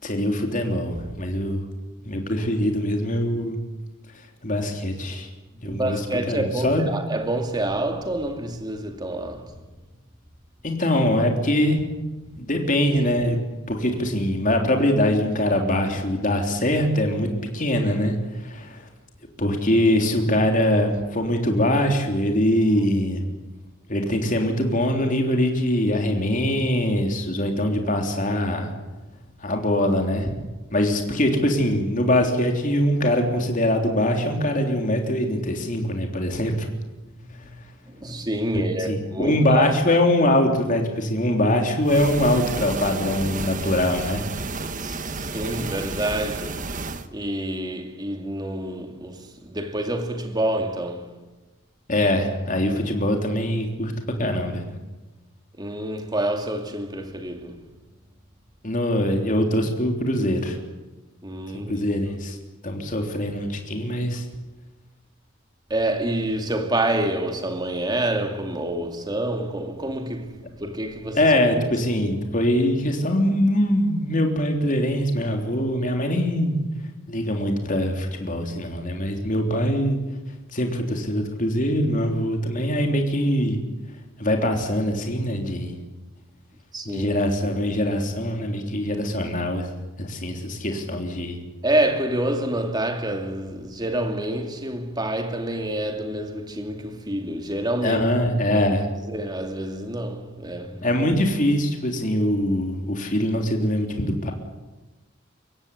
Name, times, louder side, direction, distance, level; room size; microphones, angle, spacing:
voice 1, 0.0-1.6 2.0-3.6 4.4-5.3 5.6-6.0 6.3-6.9 10.6-11.8 12.4-13.4 13.7-18.8 19.4-23.2 23.9-28.7 29.4-30.3 30.7-36.7 38.5-44.2 51.9-53.9 54.2-54.6 58.6-60.6 61.7-62.4 62.6-64.2 71.1-76.6 77.1-80.0 80.5-83.6 84.2-85.7 86.8-89.7 90.0-91.4 97.8-98.9 100.8-104.3, left 1 dB, 40° left, 3.4 m, -23 dB
voice 2, 5.6-9.6 37.3-37.6 37.9-39.6 44.7-46.7 47.1-51.1 55.6-57.6 61.2-61.9 65.7-71.3 71.7-71.9 86.7-87.2 91.6-98.1 98.5-98.6 99.0-100.9, right 1 dB, 20° right, 2.5 m, -27 dB
sound 1, 41.8-47.1, right 3 dB, 40° right, 1.3 m, -31 dB
23.5 x 16.5 x 9.8 m
head